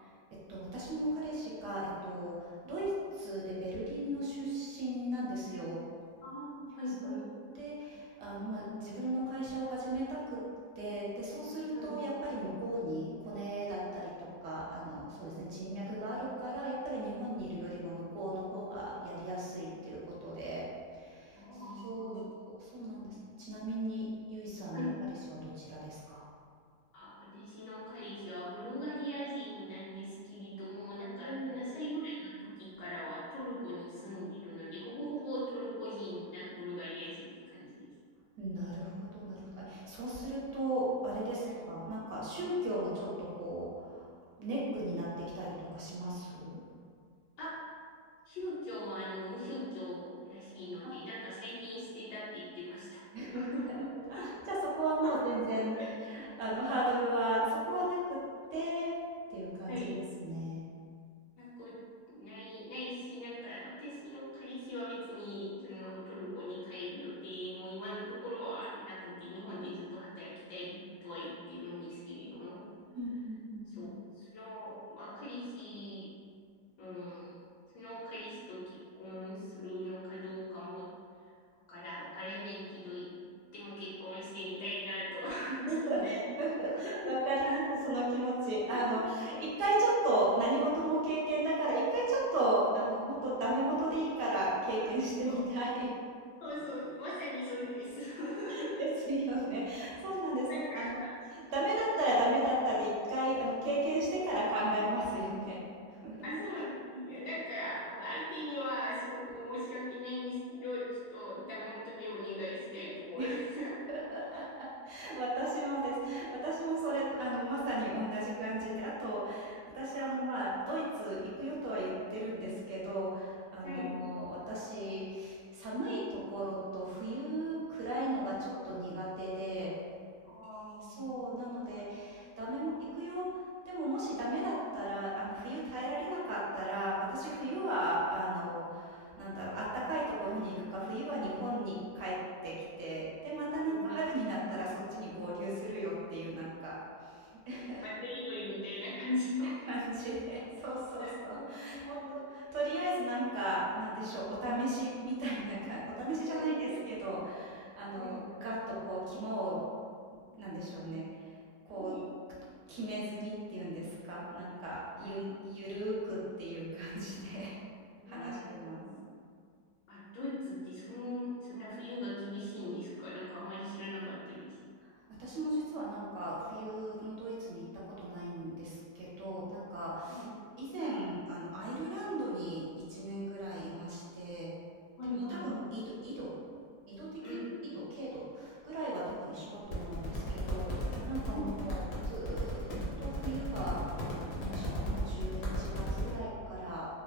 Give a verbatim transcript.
えっと、私の彼氏が、えっと、ドイツでベルリンの出身なんですよ。ああ、はいはい。で、あの、まあ、自分の会社を始めたくって、で、そうすると、やっぱり向こうにコネだったりとか、あの、そうですね、人脈があるから、やっぱり日本にいるよりも向こうの方がやりやすいっていうことで、そう、そうなんです。ちなみに、ゆいさんはい。の彼氏はどちらですか？あ、私の彼氏はブルガリア人なんですけれども、なんかうん。ななさいぐらいの時からはトルコに住んでるので、ほぼほぼトルコ人なブルガリア人って感じです。なるほど、なるほど。え、そうすると、あれですはい。か、なんか宗教もちょっとこう、ネックになってきたりとかします？あ、宗教もあの、無宗教らしいので、なんか最近捨てたって言ってました。なるほど。じゃあそこはもう全然、あの、ハードルは、そこはなくって、っていう感はい。じですね。なく、ない、ないし、なんか、私の彼氏は別に、その、トルコに帰る予定も今のところはなくて、日本でずっと働きたいとは言ってるんですけれども、うんうんうんうん。そう、その、まあ、彼氏、うん、その彼氏と結婚するのかどうかもわから、わからないけど、でも結婚してみたいなと。わかります、その気持ち。あの、一回ちょっと何事も経験だから、一回ちょっと、あの、ほんとダメ元でいいから経験してみたい。そうそう、まさにそれです。ですよね。そうなんです。なんか、あの、ダメだったらダメだったで一回、あの、経験してから考えますよね。あ、そうなんですね。なんか、まあ、相手にはすごく申し訳ないんですけど、ちょっとダメ元でお願いしたいと思います。私もです。私もそれ、あの、まさに同じ感じで、あと、私、あの、まあ、ドイツ行くよとは言ってるんですけど、あの、はい。私、寒いところと冬暗いのがちょっと苦手で、あそう、なので、ダメも行くよ。でももしダメだったら、あの、冬耐えられなかったら、私冬は、あの、なんだろう、あったかいところに行くか、冬は日本に帰ってきて、で、またなんか春になったらそっちに合流するよっていうなんか渡り鳥みたいな感じの。感じで、そうそうそう。ほんと、とりあえずなんか、なんでしょう、お試しみたいなか、お試しじゃないですけど、あの、ガッとこう、肝を、なんでしょうね、こう、決めずにっていうんですか、なんか、ゆ、ゆるーくっていう感じで話してます。あ、ドイツってそん、そんな冬が厳しいんですか？なんかあんまり知らなかったです。私も実はなんか冬のドイツに行ったことないんですけど、なんかはい。以前あのアイルランドにいちねんぐらいいまして、でも多はいはい。分緯度、緯度、緯度的、緯度、経度ぐらいは多分一緒だと思うんですけど、なんかもうずーっと冬が、なんでしょう、じゅういちがつぐらいから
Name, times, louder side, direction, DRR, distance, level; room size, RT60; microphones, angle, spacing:
voice 1, 0.5-5.8 7.0-7.2 7.5-10.4 10.8-20.6 20.9-24.9 25.3-26.2 31.2-31.7 38.4-44.1 44.4-46.6 50.8-50.9 53.1-53.9 54.2-58.2 58.5-59.0 59.3-59.9 60.2-60.6 72.9-73.9 85.7-95.9 98.5-101.0 101.3-105.6 106.0-106.2 113.2-113.3 113.9-129.7 130.8-133.4 133.6-146.8 147.0-147.8 149.6-159.6 160.3-161.3 161.7-162.0 162.7-167.6 168.1-168.8 175.1-180.2 180.6-184.5 185.0-186.3 186.9-193.8 194.3-196.9, right 1 dB, 75° right, -6 dB, 1.4 m, -36 dB
voice 2, 6.2-7.3 11.7-12.0 15.4-15.6 21.3-22.3 24.7-25.0 26.9-37.9 41.4-41.6 47.4-47.5 48.3-53.8 54.1-54.3 55.0-55.4 55.7-55.9 59.7-60.0 61.4-61.8 62.1-72.7 73.7-76.1 76.8-77.4 77.7-80.9 81.7-83.1 83.5-86.2 86.7-87.1 87.4-87.6 88.7-89.1 92.3-92.4 94.8-94.9 95.2-95.4 96.4-98.8 100.5-101.2 104.2-104.4 106.2-113.8 120.0-120.1 123.6-123.9 130.2-131.0 143.7-143.9 146.3-146.4 147.8-149.6 151.0-152.3 156.2-156.8 157.9-158.2 160.7-160.9 161.7-162.1 165.0-165.5 168.0-169.0 169.9-174.6 180.1-180.3 185.0-185.5 187.2-187.8 191.3-191.6, left 1 dB, 80° left, -9 dB, 1.3 m, -41 dB
sound 1, 189.6-196.1, equal, 60° left, 0.9 m, -36 dB
3.4 x 2.2 x 2.5 m, 2.1 s
omnidirectional pair, 1.8 m